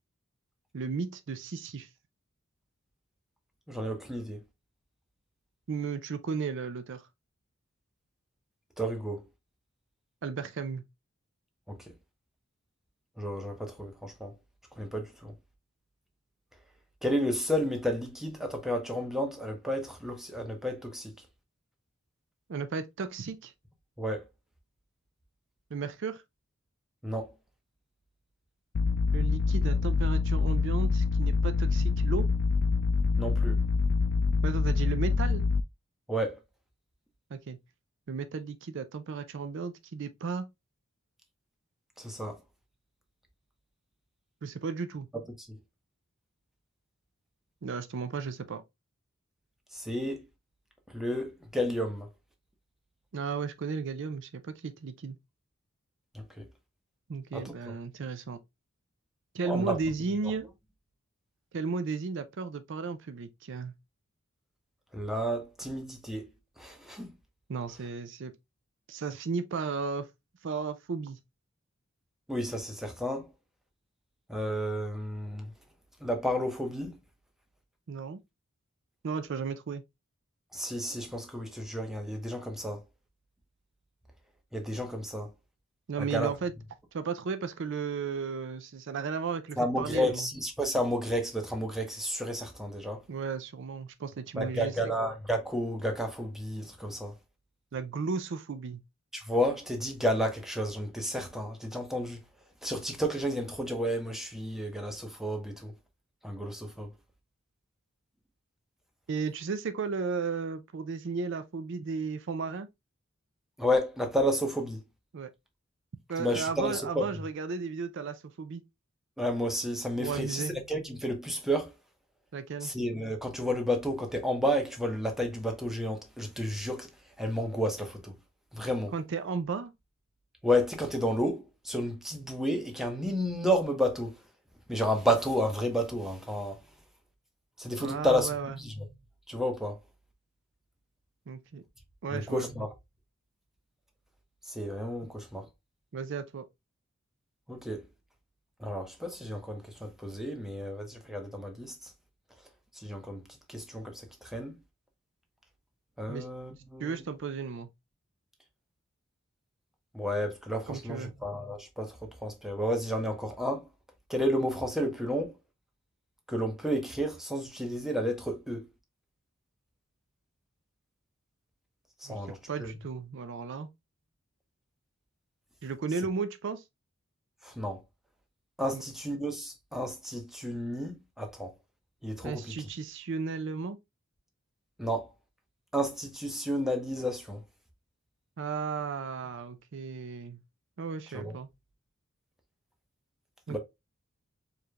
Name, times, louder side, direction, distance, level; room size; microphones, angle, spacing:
voice 1, 0.7-1.9 5.7-7.1 10.2-10.8 22.5-23.5 25.7-26.2 29.1-32.3 34.4-35.4 37.3-37.6 38.1-40.5 44.4-45.1 47.6-48.6 53.1-55.2 57.1-58.4 59.3-60.5 61.5-63.7 67.5-68.3 68.9-70.1 70.4-71.2 77.9-78.2 79.0-79.8 85.9-86.5 86.9-90.3 93.1-94.9 97.7-98.8 109.1-112.7 115.1-115.3 116.1-118.6 120.0-120.6 122.3-122.7 128.9-129.7 137.8-138.6 141.3-141.6 142.0-142.7 145.9-146.4 156.1-156.3 156.8-157.7 160.7-161.1 172.1-173.7 175.6-176.6 178.7-178.8 182.2-183.8 188.4-190.4 190.8-191.5 193.5-193.6, right 5 dB, 65° right, 0.5 m, -34 dB
voice 2, 3.7-4.4 8.8-9.2 11.7-11.8 13.2-14.3 14.8-15.3 17.0-21.1 24.0-24.2 27.0-27.3 33.2-33.6 36.1-36.4 42.0-42.3 49.8-50.2 50.9-52.1 56.1-56.4 57.3-57.7 59.4-59.8 64.9-66.3 66.6-67.1 72.3-73.2 74.3-75.5 76.0-77.0 80.5-82.8 84.5-85.3 86.0-86.3 89.6-93.0 94.4-97.1 99.1-102.2 102.6-105.7 106.2-106.9 113.6-114.8 116.2-117.0 119.2-121.7 122.6-126.9 127.2-128.1 128.5-128.9 130.4-134.1 134.7-136.6 137.6-138.3 138.6-138.9 139.3-139.8 142.1-142.7 144.5-145.5 147.5-147.8 148.6-151.7 152.8-153.2 153.5-154.1 154.3-154.5 156.0-157.0 159.9-162.0 162.2-163.6 164.1-165.3 166.3-168.7 172.1-172.3 172.6-172.7 177.4-177.8 178.6-181.5 182.0-182.4 184.8-185.1 185.7-187.4 191.1-191.3 193.5-193.6, equal, ahead, 0.9 m, -31 dB
sound 1, 28.8-35.6, left 4 dB, 60° left, 0.4 m, -26 dB
4.7 x 3.2 x 2.2 m
head